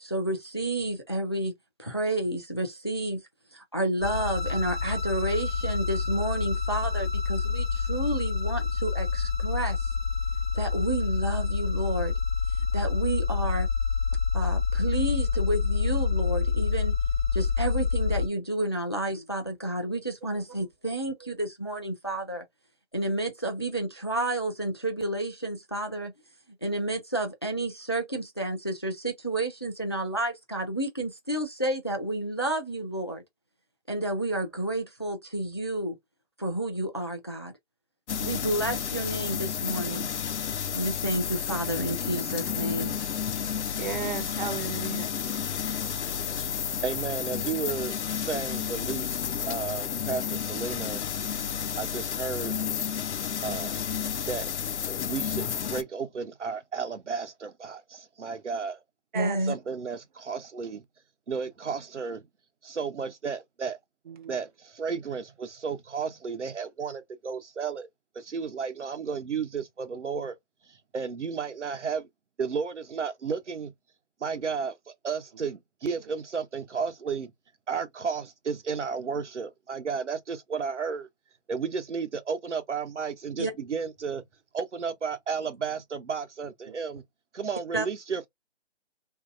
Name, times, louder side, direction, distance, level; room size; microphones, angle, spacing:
voice 1, 0.0-1.5 1.8-3.2 3.5-9.8 10.5-12.1 12.7-13.7 14.3-17.0 17.3-22.4 22.9-26.1 26.6-33.2 33.9-36.0 36.4-37.5 38.2-40.1 40.7-43.0 59.1-59.6 83.4-83.5 87.7-87.9, right 1 dB, 25° left, 0.4 m, -30 dB
sound 1, 4.0-18.3, left 5 dB, 45° left, 1.1 m, -27 dB
sound 2, 38.1-55.8, left 8 dB, 80° left, 0.5 m, -31 dB
voice 2, 43.8-45.1 59.1-59.4 64.2-64.3 86.7-86.8, right 7 dB, 45° right, 0.5 m, -34 dB
voice 3, 46.3-51.0 51.8-52.6 53.4-53.8 54.3-54.5 55.1-58.8 59.4-60.8 61.3-62.2 62.6-63.8 64.3-67.9 68.1-70.4 70.7-72.1 72.4-73.7 74.2-77.3 77.7-81.1 81.5-84.2 84.5-87.0 87.3-88.3, right 5 dB, 90° right, 0.8 m, -33 dB
3.0 x 2.7 x 2.4 m
figure-of-eight pair, 150°, 34 cm